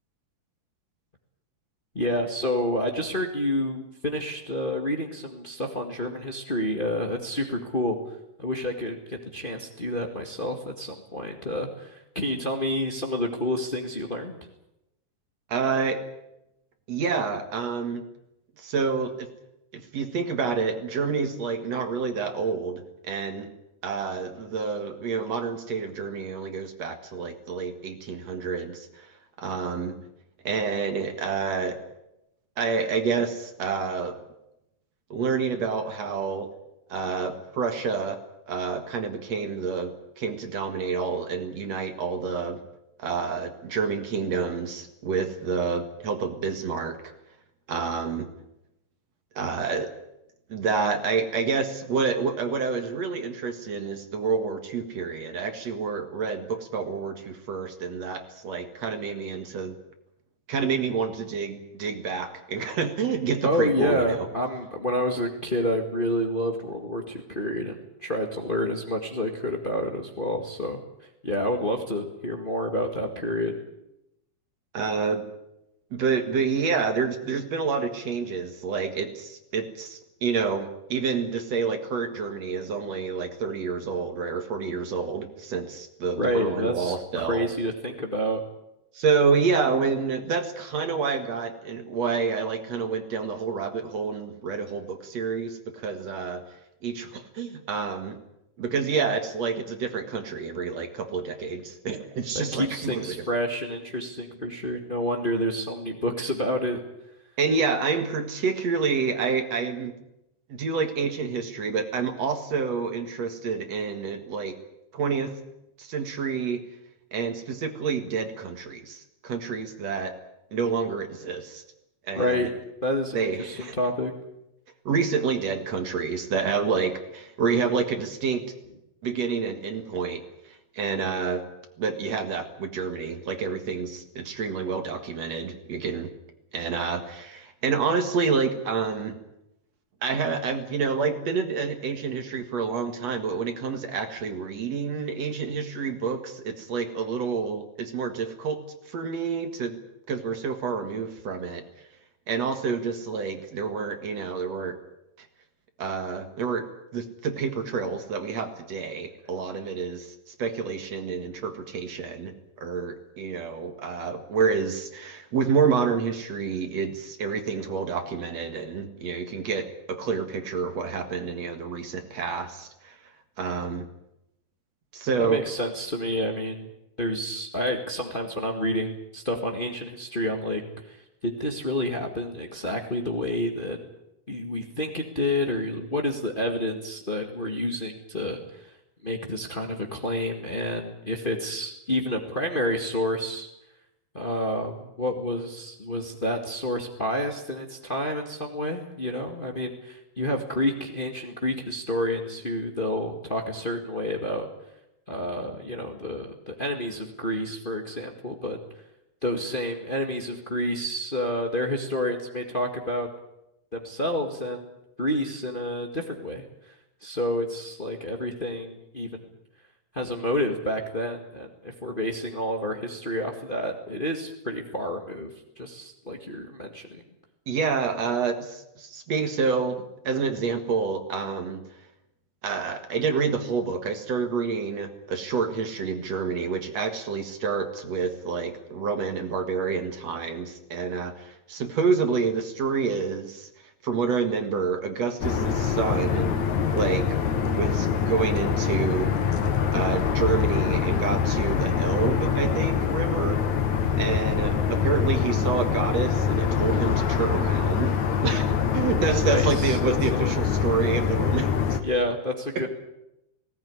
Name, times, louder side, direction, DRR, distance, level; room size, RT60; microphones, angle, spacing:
voice 1, 1.9-8.0 8.4-14.4 63.4-70.8 71.2-73.5 86.2-88.4 102.3-106.8 122.2-122.5 122.8-124.1 175.2-176.7 177.0-180.6 180.9-183.8 184.3-188.7 189.0-193.5 194.1-204.5 205.1-208.6 209.2-213.1 213.7-216.7 217.0-219.3 219.9-227.0 259.2-260.3 261.8-262.7, left 1 dB, 20° left, 3 dB, 1.6 m, -29 dB
voice 2, 15.5-16.0 16.9-18.0 18.6-19.3 19.7-23.5 23.8-29.1 29.4-30.0 30.4-31.8 32.6-34.2 35.1-36.5 36.9-38.2 38.5-42.6 43.0-47.0 47.7-48.3 49.4-49.9 50.5-59.7 60.5-64.3 74.7-75.3 75.9-87.5 88.9-96.4 96.8-98.2 98.6-103.2 107.4-109.9 110.5-114.5 114.9-115.3 115.8-116.6 117.1-120.1 120.5-121.6 122.1-122.5 123.1-123.7 124.9-128.5 129.0-131.4 131.8-136.1 136.5-139.2 140.0-148.6 148.9-149.8 150.1-151.6 152.3-154.8 155.8-156.7 156.9-173.0 173.4-173.9 174.9-175.4 227.5-231.6 232.4-243.5 243.8-246.3 246.7-247.2 247.5-249.1 249.7-253.4 253.9-257.9 258.2-258.5 258.7-261.5 262.6-262.7, right 5 dB, 60° right, 7 dB, 2.8 m, -28 dB
sound 1, 245.2-261.8, left 7 dB, 70° left, 3.0 m, -24 dB
19.0 x 18.0 x 9.7 m, 0.87 s
omnidirectional pair, 3.4 m